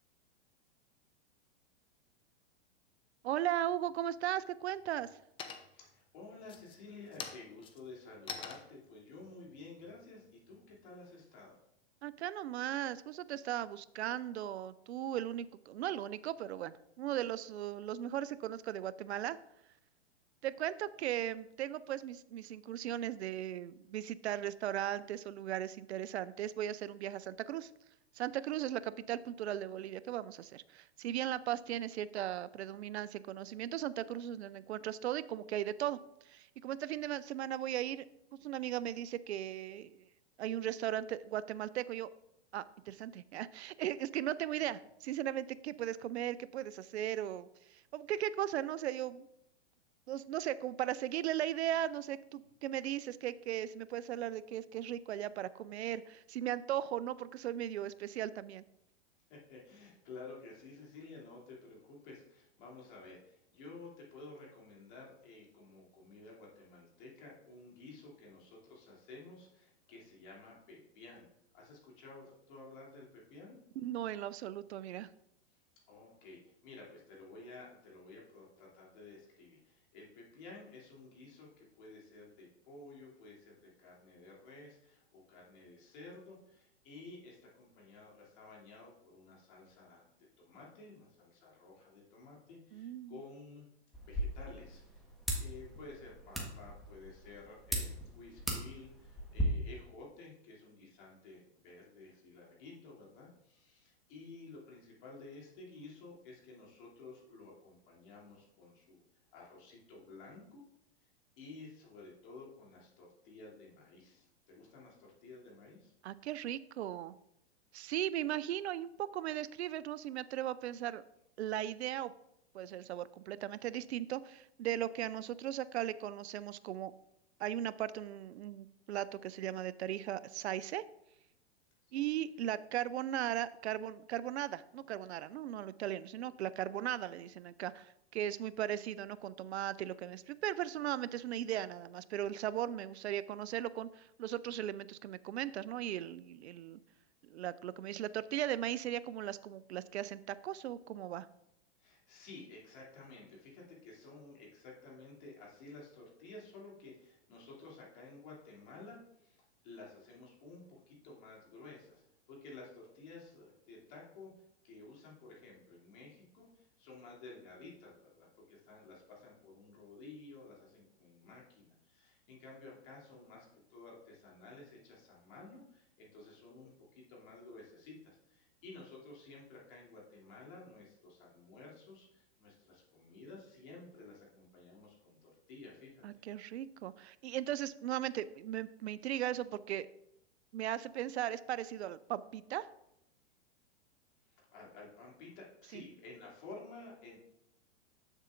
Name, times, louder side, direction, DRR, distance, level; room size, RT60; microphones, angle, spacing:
voice 1, 3.2-5.1 12.0-19.4 20.4-27.7 28.2-36.0 36.3-38.1 38.4-40.0 40.4-42.1 42.5-49.3 50.1-58.6 73.8-75.1 92.7-93.2 116.0-117.1 117.7-121.0 121.4-122.1 122.5-126.9 127.4-130.8 131.9-146.8 147.2-151.3 186.0-189.9 190.5-192.7 195.7-195.8, right 12 dB, 75° right, 17 dB, 0.5 m, -37 dB
sound 1, 3.7-4.3 4.7-5.1 5.4-6.0 6.4-10.8, left 6 dB, 15° left, 0.5 m, -47 dB
voice 2, 5.7-11.6 59.3-73.6 75.5-75.6 75.9-90.1 90.4-93.7 94.0-95.1 95.4-109.0 109.3-110.6 111.4-115.9 131.9-132.0 151.8-164.3 164.6-186.2 194.5-197.2, left 3 dB, 50° left, -4 dB, 2.9 m, -53 dB
sound 2, 93.9-99.4, right 1 dB, ahead, 1.3 m, -39 dB
7.7 x 7.2 x 2.5 m, 0.79 s
hypercardioid pair, 120°, 33 cm